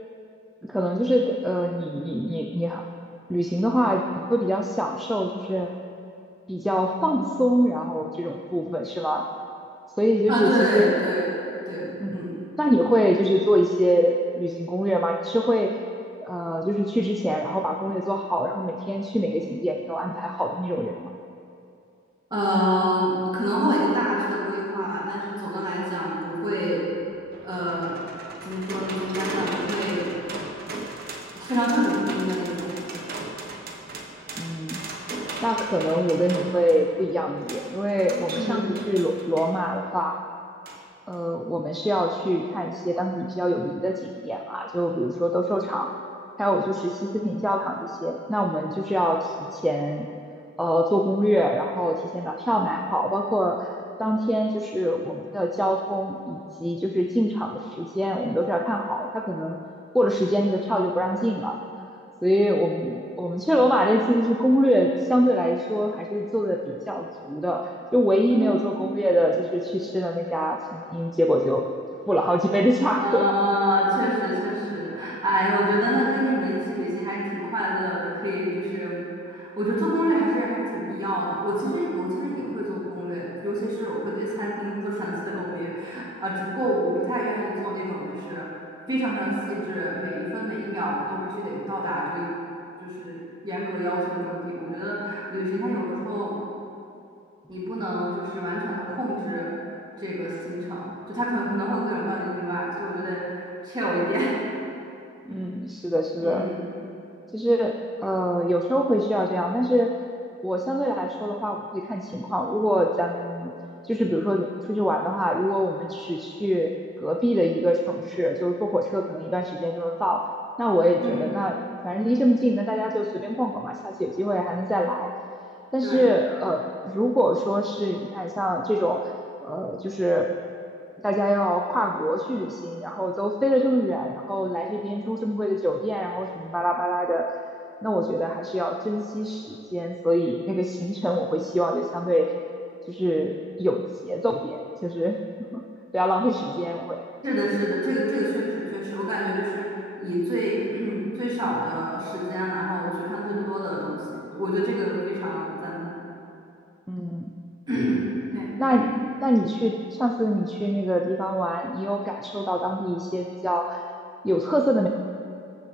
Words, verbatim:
可能就是呃，你你你你好，旅行的话，你会比较享受，就是比较放松，然后这种部分是吧？所以就啊，是其实，对对对，嗯，嗯。那你会就是做一些旅行攻略吗？你是会呃，就是去之前，然后把攻略做好，然后每天去哪个景点你都安排好的那种人吗？呃，可能会有一个大致的规划，但是总的来讲不会，呃，怎么说呢？总的来讲不会非常特立独行的那种。嗯，那可能我跟你会不一样一点，因为我们上次去罗罗马的话，呃，我们是要去看一些当地比较有名的景点嘛，就比如说斗兽场，还有就是西斯廷教堂这些。那我们就是要提前呃做攻略，然后提前把票买好，包括当天就是我们的交通以及就是进场的时间，我们都是要看好。它可能过了时间，这个票就不让进了。所以我们我们去罗马这次就是攻略相对来说还是做的比较足的，就唯一没有做攻略的就是去吃的那家餐厅，结果就付了好几倍的价格。呃，确实确实，哎，我觉得那跟你们一起旅行还是挺快乐的，可以就是，我觉得做攻略还是还是挺必要的。我其实我其实也会做攻略，尤其是我会对餐厅做详细的攻略，啊、只不过我不太愿意做那种就是非常非常细致，每一分每一秒都必须得到达这个就是严格要求的这种地步。我觉得旅行它有的时候。你不能就是完全的控制这个行程，就它可能可能会有各种各样的意外，所以我觉得 chill 一点。嗯，是的，是的，嗯就是呃，有时候会需要这样，但是我相对来说的话，我会看情况。如果咱们就是比如说出去玩的话，如果我们只去隔壁的一个城市，就是坐火车可能一段时间就能到，那我也觉得那反正离这么近，那大家就随便逛逛嘛，下次有机会还能再来。但对，是呃，如果说是你看像这种呃，就是大家要跨国去旅行，然后都飞了这么远，然后来这边住这么贵的酒店，然后什么巴拉巴拉的，那我觉得还是要珍惜时间，所以那个行程我会希望就相对就是有节奏点，就是不要浪费时间，我会。是的，是的，这个这个确实确实，我感觉就是以最最少的时间，然后去看最多的东西，我觉得这个非常赞同。嗯，对。那那你去上次你去那个地方玩，你有感受到当地一些比较有特色的美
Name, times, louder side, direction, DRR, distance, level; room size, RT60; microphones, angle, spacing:
voice 1, 0.7-2.8 3.3-5.7 6.5-9.3 10.0-10.9 12.0-12.3 12.6-15.7 16.2-21.1 34.4-34.8 35.1-40.2 41.1-45.9 46.4-50.1 50.6-59.6 59.9-61.6 62.2-71.6 72.1-73.3 105.2-106.5 107.3-107.8 108.0-109.9 110.4-113.5 113.8-116.7 117.0-120.3 120.6-121.6 121.8-125.1 125.7-129.1 129.4-130.3 131.0-137.3 137.8-142.3 142.9-145.2 145.5-145.6 145.9-147.0 156.9-157.3 158.6-158.9 159.2-163.8 164.2-164.9, equal, ahead, 1 dB, 0.3 m, -24 dB
voice 2, 10.3-11.3 11.7-12.3 22.3-26.8 27.4-27.9 28.4-30.1 31.3-33.1 38.1-38.7 68.3-68.6 72.9-88.5 88.9-92.3 92.8-96.3 97.5-99.5 100.0-104.3 105.3-105.5 106.2-106.7 121.0-121.2 125.8-126.0 147.2-155.9 157.7-158.0 158.3-158.9, equal, 25° right, -6 dB, 2.2 m, -27 dB
sound 1, 27.0-39.5 40.7-40.8 41.1-41.2, right 2 dB, 55° right, 0.9 m, -36 dB
14.0 x 6.9 x 3.1 m, 2.6 s
head